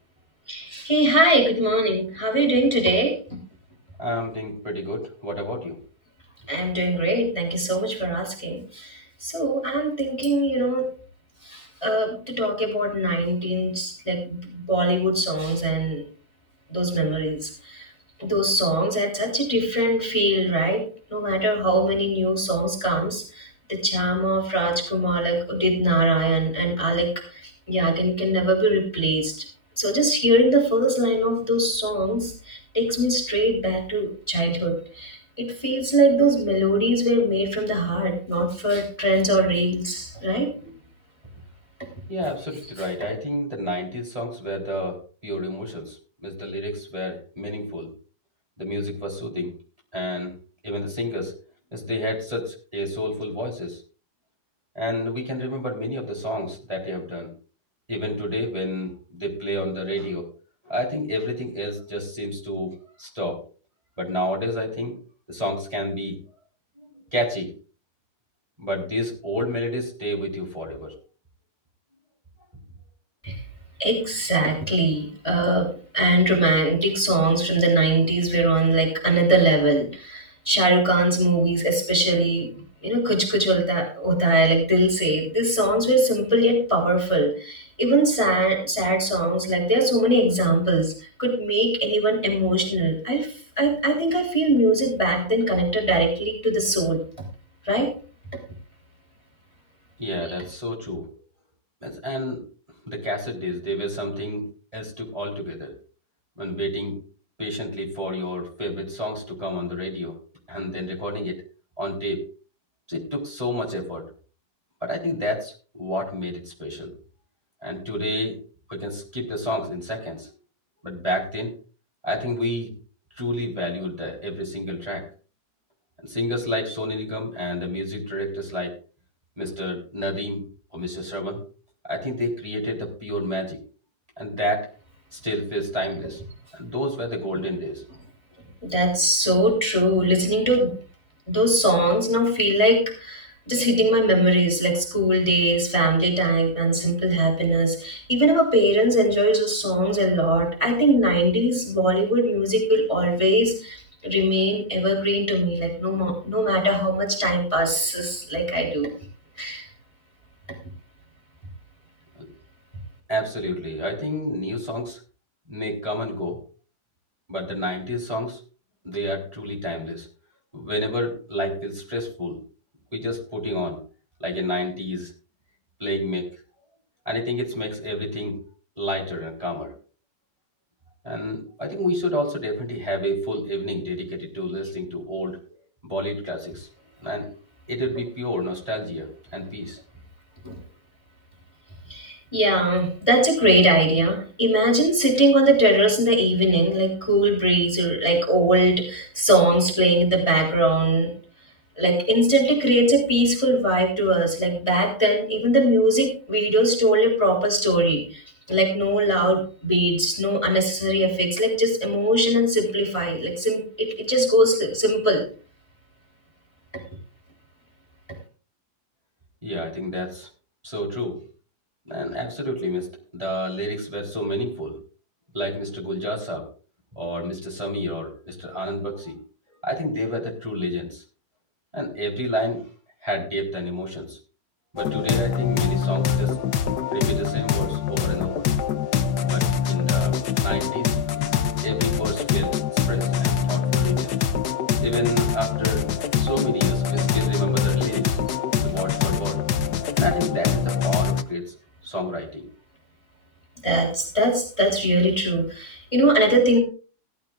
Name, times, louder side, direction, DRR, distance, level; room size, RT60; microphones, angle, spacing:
voice 1, 0.5-3.1 6.5-10.9 11.4-16.0 16.7-17.9 18.2-29.5 29.8-40.5 73.2-73.4 73.8-75.7 75.9-82.5 82.8-90.9 91.2-97.0 97.6-97.9 138.6-140.7 141.3-158.9 159.4-159.7 190.4-190.6 191.9-201.1 201.8-215.2 253.6-256.6, right 1 dB, 15° left, -1 dB, 3.8 m, -21 dB
voice 2, 4.0-5.8 42.1-47.9 48.6-49.5 49.9-50.3 50.6-51.4 51.7-53.8 54.7-57.3 57.9-60.3 60.6-63.4 64.0-64.9 65.3-66.2 66.8-66.9 67.1-67.5 68.6-70.9 100.0-101.1 101.8-102.4 102.8-104.5 104.7-105.7 106.4-107.0 107.4-110.2 110.5-111.4 111.8-112.2 112.9-114.0 114.8-116.9 117.6-118.4 118.7-120.3 120.8-121.5 122.0-122.7 123.1-125.1 126.0-128.7 129.4-130.4 130.7-131.4 131.8-133.6 134.2-134.7 135.1-136.2 136.5-137.8 163.1-165.0 165.5-166.5 167.3-168.4 168.8-170.1 170.5-172.4 172.9-173.8 174.2-175.1 175.8-176.3 177.1-178.4 178.8-179.7 181.0-185.4 185.8-186.7 187.0-187.3 187.7-189.8 219.4-220.3 220.6-221.2 221.8-222.9 223.1-224.8 225.3-226.5 227.0-229.2 229.6-231.0 231.7-232.6 233.0-234.2 234.7-236.4 236.9-238.5 239.2-241.0 241.6-244.1 244.8-245.9 246.2-248.2 248.6-249.4 250.0-251.5 251.8-252.5, left 1 dB, 15° right, -3 dB, 4.2 m, -29 dB
sound 1, 234.8-251.2, left 8 dB, 65° left, 1.4 m, -24 dB
16.5 x 14.5 x 2.6 m, 0.37 s
omnidirectional pair, 2.1 m